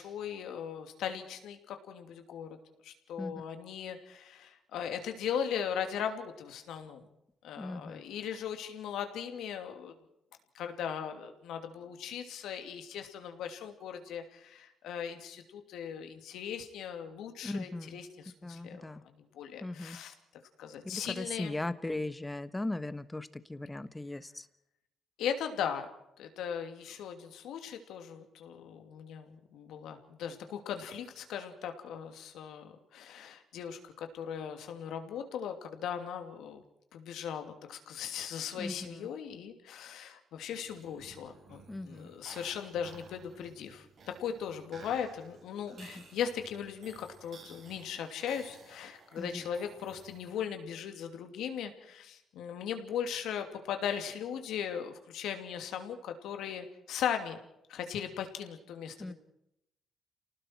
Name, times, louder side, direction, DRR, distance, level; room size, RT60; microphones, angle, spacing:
voice 1, 0.0-2.6 2.8-7.0 7.4-9.9 10.5-20.1 20.6-21.6 25.2-25.9 26.2-36.6 36.9-57.4 57.7-59.1, left 8 dB, 85° left, 6 dB, 2.8 m, -38 dB
voice 2, 3.2-3.6 7.6-8.0 17.4-18.0 18.4-19.0 19.6-20.0 20.8-24.5 38.6-39.1 41.7-42.1 45.8-46.0 49.2-49.5 59.0-59.1, left 2 dB, 15° left, 13 dB, 1.2 m, -38 dB
sound 1, 40.6-50.5, right 4 dB, 60° right, 7.0 m, -55 dB
29.0 x 19.0 x 4.7 m, 0.82 s
cardioid pair, 90°, 0 cm